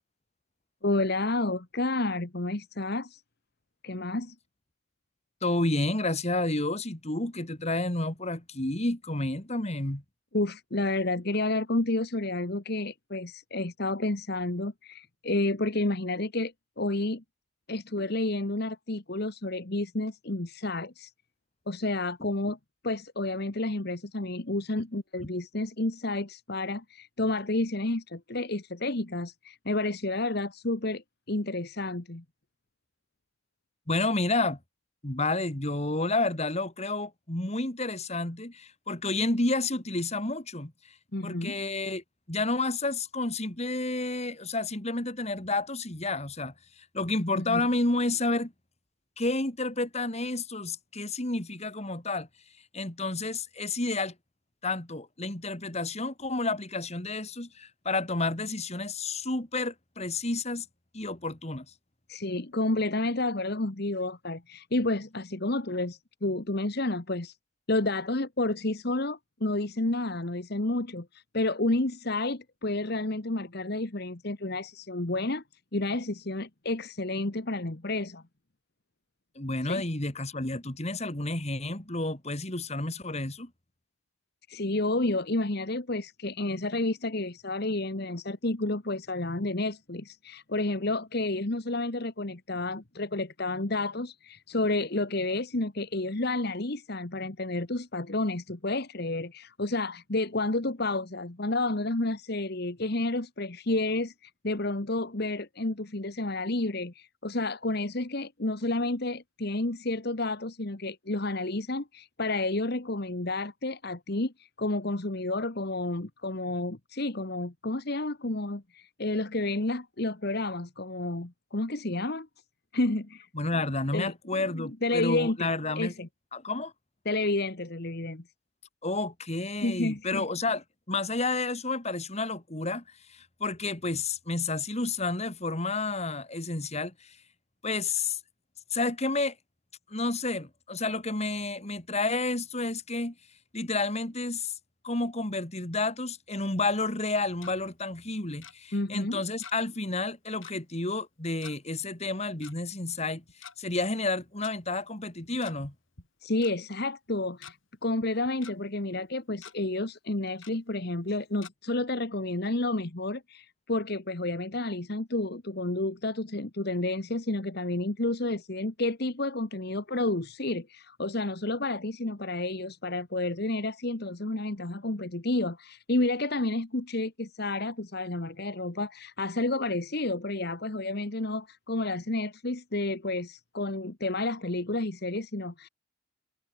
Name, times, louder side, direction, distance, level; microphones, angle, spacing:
voice 1, 0.8-3.2 3.8-4.3 10.3-17.2 17.7-21.1 21.7-22.6 22.8-32.2 41.1-41.6 47.3-47.6 62.1-67.3 67.7-75.4 75.7-78.2 79.7-79.8 84.5-122.3 122.7-123.3 123.9-124.1 124.5-126.1 127.0-128.2 129.6-130.2 148.7-149.2 156.2-157.6 157.8-185.7, left 2 dB, 50° left, 1.5 m, -30 dB
voice 2, 5.4-10.0 33.9-34.6 35.0-40.9 41.2-48.5 49.2-52.3 52.7-54.1 54.6-60.6 60.9-61.7 79.4-83.5 123.3-125.9 126.3-126.7 128.8-132.8 133.1-137.2 137.6-138.2 138.7-139.3 139.9-143.1 143.5-144.5 144.8-153.2 153.6-155.7, left 2 dB, 30° left, 2.5 m, -30 dB
Tick-tock, 147.1-147.5 148.4-148.5 149.4-149.8 150.0-150.1 150.4-150.6 151.4-151.5 152.4-152.5 153.3-153.5 154.4-154.5 155.2-155.7 156.0-156.1 156.4-156.5 157.1-157.5 158.0-158.5 159.0-159.1 159.4-159.5 160.4-160.5 161.4-161.5, left 7 dB, 70° left, 7.5 m, -47 dB
head